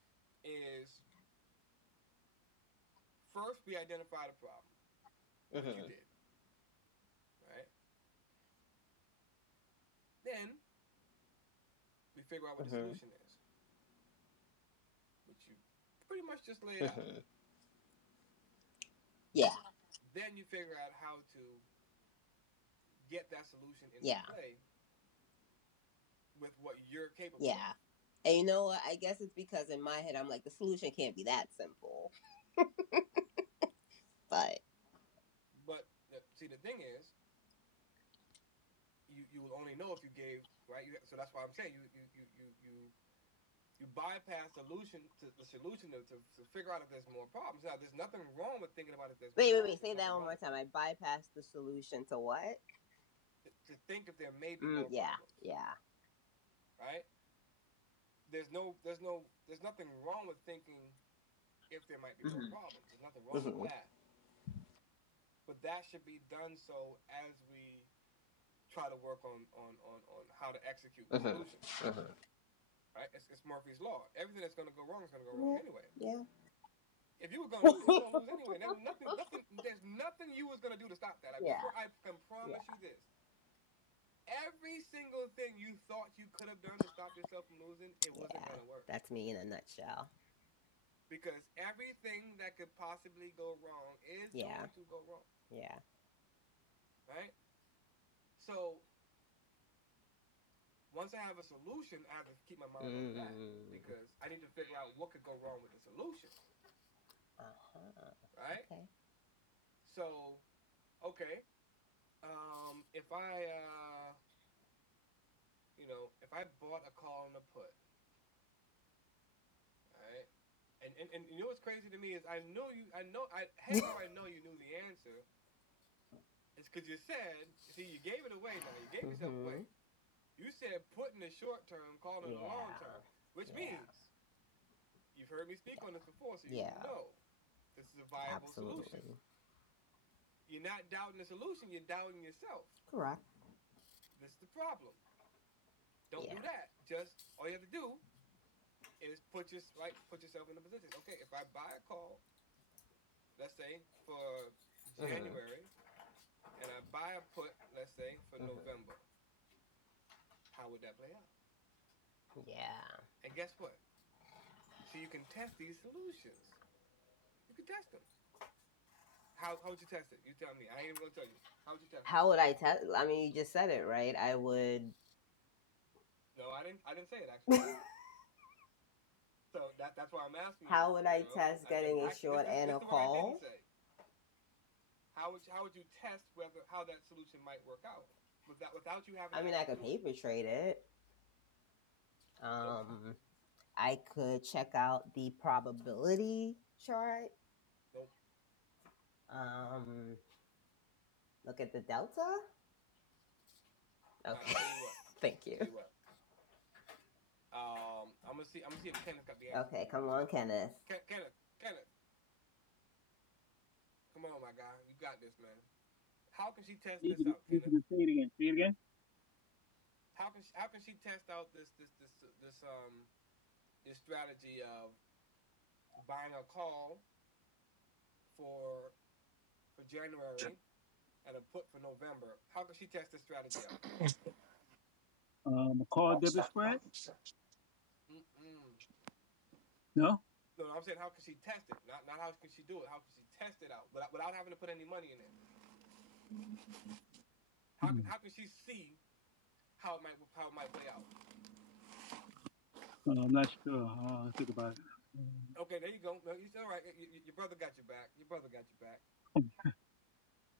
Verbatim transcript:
is first we identify the problem, which mm-hmm. you did, right? Then we figure out what mm-hmm. the solution is, which you pretty much just laid mm-hmm. out. Yeah. Then you figure out how to get that solution into yeah. play with what you're capable yeah. of. Yeah. And you know what? I guess it's because in my head, I'm like, the solution can't be that simple. but. But, see, the thing is, you, you will only know if you gave, right? You, so that's why I'm saying you you you you you, you bypass the solution to the solution to, to, to figure out if there's more problems. Now, there's nothing wrong with thinking about if there's wait, more wait, wait. Say that one more time. I bypass the solution to what? To, to think if there may be mm, more yeah, problems. Yeah. Right? There's no, there's no, there's nothing wrong with thinking if there might be more mm-hmm. problems. There's nothing wrong mm-hmm. with that. But that should be done so as we try to work on on, on, on how to execute the mm-hmm. solution. Mm-hmm. Right? It's, it's Murphy's Law. Everything that's going to go wrong is going to go wrong yeah. anyway. Yeah. If you were going to lose, you were going to lose anyway. There's nothing, nothing, there's nothing you was going to do to stop that. I, yeah. I can promise yeah. you this. Every single thing you thought you could have done to stop yourself from losing, it wasn't yeah, going to work. That's me in a nutshell. Because everything that could possibly go wrong is yeah. going to go wrong. Yeah. Right? So, once I have a solution, I have to keep my mind mm. on that. Because I need to figure out what could go wrong with the solution. Uh-huh. Right? Okay. So, okay. Um, if I, uh, you know, if I bought a call on the put, right, and, and and you know what's crazy to me is I know you, I know, I how I know you knew the answer. It's because you said, see, you gave it away now, you gave yourself mm-hmm. away. You said put in the short term, call in yeah. the long term, which yeah. means you've heard me speak on this before, so you yeah. know this is a viable Absolutely. solution. You're not doubting the solution, you're doubting yourself. Correct. This is the problem. Don't yeah. do that. Just, all you have to do is put, your, right, put yourself in the position. Okay, if I buy a call, let's say, for January, mm-hmm. and I buy a put, let's say, for mm-hmm. November, how would that play out? Yeah. And guess what? So you can test these solutions. You can test them. How, how would you test it? You tell me. I ain't even going to tell you. How would you test it? How would I test? I mean, you just said it, right? I would. No, I didn't. I didn't say it actually. so that that's why I'm asking. How you, would I you know? test getting I, a short I, and a call? I didn't say. How would you, how would you test whether how that solution might work out without without you having? I mean, I could paper trade it. Um, nope. I could check out the probability chart. Nope. Um, look at the delta. Okay, right, thank you. Um, I'm gonna see. I'm gonna see if Kenneth got the answer. Okay, come on, Kenneth. Ken- Kenneth, Kenneth, come on, my guy. You got this, man. How can she test this out, Kenneth? Say it again. Say it again. How can she, how can she test out this this this this um this strategy of buying a call for for January and a put for November? How can she test this strategy out? Um, a call debit spread? Mm-mm. No? No, I'm saying how can she test it? Not not how can she do it. How can she test it out without, without having to put any money in it? How can how can she see how it might how it might play out? Uh, I'm not sure. I'll think about it. Okay, there you go. No, you're all right. Your, your brother got your back. Your brother got your back.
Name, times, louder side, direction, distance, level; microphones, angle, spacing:
voice 1, 0.4-1.0 3.3-4.6 5.6-6.0 7.4-7.7 10.2-10.6 12.1-13.4 15.3-15.6 16.1-17.1 20.0-21.7 23.0-24.6 26.4-27.7 35.5-37.1 39.1-42.9 43.8-50.5 53.6-55.2 56.8-57.1 58.3-61.0 61.7-63.9 65.5-67.9 68.7-71.5 72.9-75.9 77.2-83.0 84.3-88.9 91.1-95.2 97.1-97.3 98.4-98.8 100.9-103.4 103.7-106.3 108.4-108.7 109.9-110.4 111.0-111.4 112.2-114.2 115.8-117.7 119.9-120.3 120.8-125.2 126.6-129.7 130.4-133.0 133.3-134.1 135.2-137.2 137.8-139.1 140.5-142.7 144.2-145.0 146.1-148.0 149.0-152.2 153.4-154.6 154.9-155.7 156.6-159.0 160.5-161.3 163.2-163.8 164.9-166.5 167.5-168.0 169.3-171.4 171.7-172.1 176.4-177.5 179.5-183.6 185.1-188.1 188.5-190.0 192.6-192.8 197.9-198.1 204.3-204.9 205.6-205.9 207.5-210.2 210.9-211.3 211.6-211.9 214.1-215.6 216.3-217.7 220.2-223.1 223.8-225.0 226.0-227.0 228.4-228.9 229.8-230.6 231.2-234.0 238.1-238.8 240.6-245.3 247.8-249.0 249.8-251.1 255.5-259.0, right 2 dB, 85° right, 7.4 m, -50 dB
voice 2, 5.5-5.9 12.6-13.0 16.8-17.2 19.3-19.6 24.0-24.3 27.4-27.7 28.2-33.7 34.3-34.6 49.4-52.6 54.6-55.2 55.4-55.8 62.2-62.6 63.3-63.7 64.5-64.6 71.1-72.1 75.3-75.6 76.0-76.3 77.6-78.0 78.6-78.8 79.1-79.2 81.4-81.7 82.5-82.6 88.2-88.5 88.9-90.1 94.3-94.7 95.5-95.8 102.8-103.8 107.4-108.1 123.7-124.0 129.0-129.6 132.3-132.8 136.5-136.7 138.3-138.7 142.9-143.2 155.0-155.3 156.0-156.1 156.4-156.7 158.4-158.5 162.4-163.0 164.3-164.4 164.7-164.9 168.4-168.5 172.1-174.9 177.5-178.5 180.7-183.4 189.3-190.8 192.4-193.1 193.8-196.6 196.8-197.3 199.3-200.2 201.4-202.5 204.2-205.0 205.2-205.7 206.9-207.0 208.9-209.0 209.5-210.8, left 7 dB, 60° left, 1.7 m, -37 dB
voice 3, 217.0-218.8 235.4-236.8 239.9-240.2 247.8-248.0 253.1-255.5 259.3-259.7, left 5 dB, 40° left, 1.3 m, -34 dB
voice 4, 233.5-234.1 236.1-237.1 246.3-247.0 251.9-252.3 252.8-252.9 254.3-254.4, right 13 dB, 65° right, 0.8 m, -43 dB
omnidirectional pair, 2.0 m